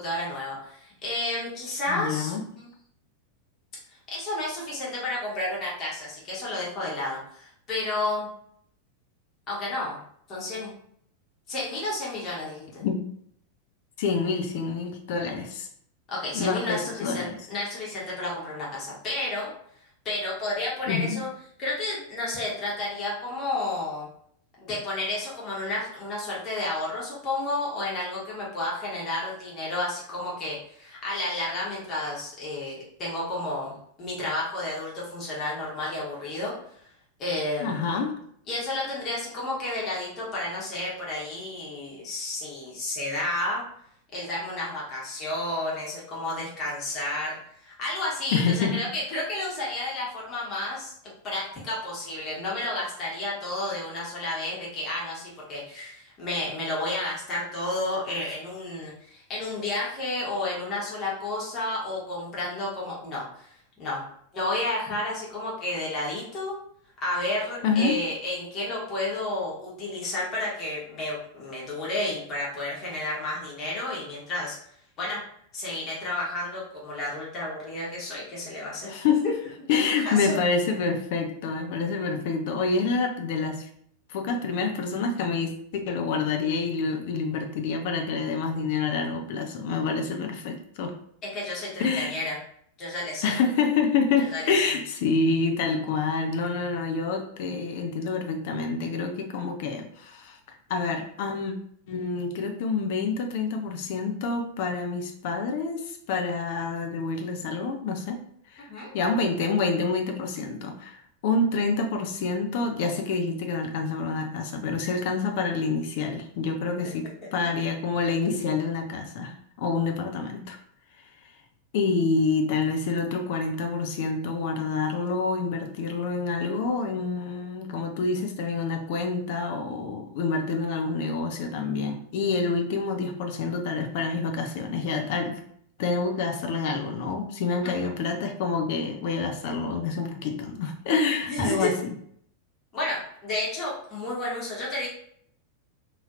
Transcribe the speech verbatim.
computadora nueva. Eh, quizás Ya. mm, eso no es suficiente para comprar una casa, así que eso lo dejo de lado. Pero, aunque no, son cien, cien mil o cien millones, dijiste. Cien mil, cien mil dólares. Ok, cien mil no es Dólares, suficiente, dólares. no es suficiente para comprar una casa, pero, pero podría poner Ujú. eso, creo que, no sé, trataría como de poner eso como en una, una suerte de ahorro, supongo, o en algo que me pueda generar dinero, así como que a la larga, mientras eh, tengo como mi trabajo de adulto funcional normal y aburrido. Em, Ajá. y eso lo tendría así como que de ladito para, no sé, por ahí, si se da, el darme unas vacaciones, el como descansar, algo así. O sea, creo que, creo que lo usaría de la forma más práctica posible. No me lo gastaría todo de una sola vez, de que, ah, no, sí, porque me, me lo voy a gastar todo en, en un, en un viaje o en una sola cosa o comprando como... No, no. Lo voy a dejar así como que de ladito a ver Ajá. eh, en qué lo puedo utilizar para que me, me dure y para poder generar más dinero y mientras, bueno, seguiré trabajando como la adulta aburrida que soy, ¿qué se le va a hacer? Me parece perfecto, me parece perfecto. Oye, es la de las pocas primeras personas que me dice que lo guardaría y lo, y lo invertiría para que le dé más dinero a largo plazo. Me parece perfecto. Es que yo soy treintañera, yo ya le sé, yo ya le sé. Sí, tal cual. No, no, no, yo te entiendo perfectamente. Creo que como que, a ver, am, mm, creo que un veinte o treinta por ciento para mis padres, para devolverles algo, no sé. Ujú. Ya, un veinte, un veinte, un veinte por ciento. Un treinta por ciento, ya sé que dijiste que no alcanza para una casa, pero sí alcanza para el inicial. Yo creo que sí pagaría como la inicial de una casa o un departamento. Y tal vez el otro cuarenta por ciento guardarlo, invertirlo en algo, en, como tú dices, también una cuenta o invertirlo en algún negocio también. Y el último diez por ciento tal vez para mis vacaciones, ya tal, tengo que gastarlo en algo, ¿no? Si me han caído Ujú. plata es como que voy a gastarlo, aunque sea un poquito, ¿no? Algo así. Bueno, de hecho, muy buen uso. Yo te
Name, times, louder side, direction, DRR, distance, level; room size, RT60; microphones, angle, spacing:
voice 1, 0.0-2.7 4.1-8.3 9.5-10.0 10.3-10.7 11.5-12.9 16.1-19.5 20.0-21.3 21.6-24.1 24.6-36.5 37.2-38.0 38.5-43.6 44.1-50.9 51.2-63.5 63.8-64.0 64.3-66.5 67.0-74.6 75.0-75.2 75.5-78.9 79.2-79.3 79.7-80.4 91.2-92.4 92.8-93.3 94.3-94.5 108.6-108.9 117.4-117.6 137.6-137.9 141.2-141.7 142.7-144.9, left 2 dB, 30° left, -5 dB, 1.3 m, -31 dB
voice 2, 1.9-2.4 12.8-13.0 14.0-15.7 16.3-17.3 20.9-21.2 37.6-38.1 48.3-48.8 67.6-68.0 78.9-79.3 79.7-83.7 84.1-90.9 91.8-92.1 93.2-100.4 100.7-101.5 101.9-108.2 108.5-108.7 108.9-120.6 121.7-135.4 135.8-141.8, left 4 dB, 50° left, 4 dB, 0.5 m, -27 dB
3.0 x 2.7 x 2.4 m, 0.66 s
figure-of-eight pair, 90°, 0 cm